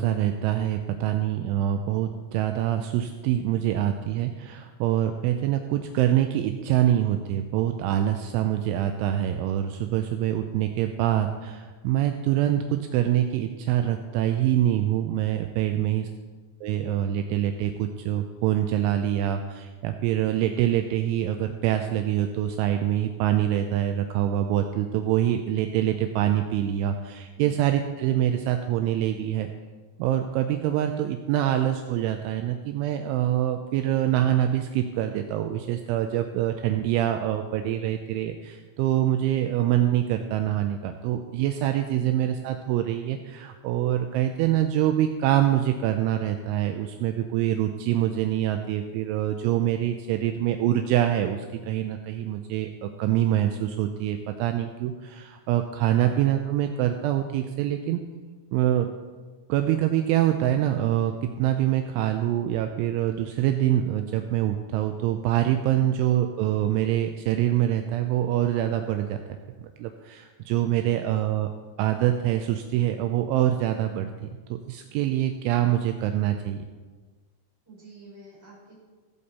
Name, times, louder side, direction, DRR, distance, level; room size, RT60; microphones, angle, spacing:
voice 1, 0.0-16.1 16.6-29.5 30.0-58.0 58.5-58.9 59.5-69.2 69.6-71.5 71.8-74.1 74.5-76.7, right 12 dB, 85° right, 6 dB, 2.8 m, -25 dB
voice 2, 77.7-78.7, right 3 dB, 5° right, -7 dB, 3.4 m, -48 dB
16.0 x 8.5 x 4.1 m, 1.4 s
omnidirectional pair, 6.0 m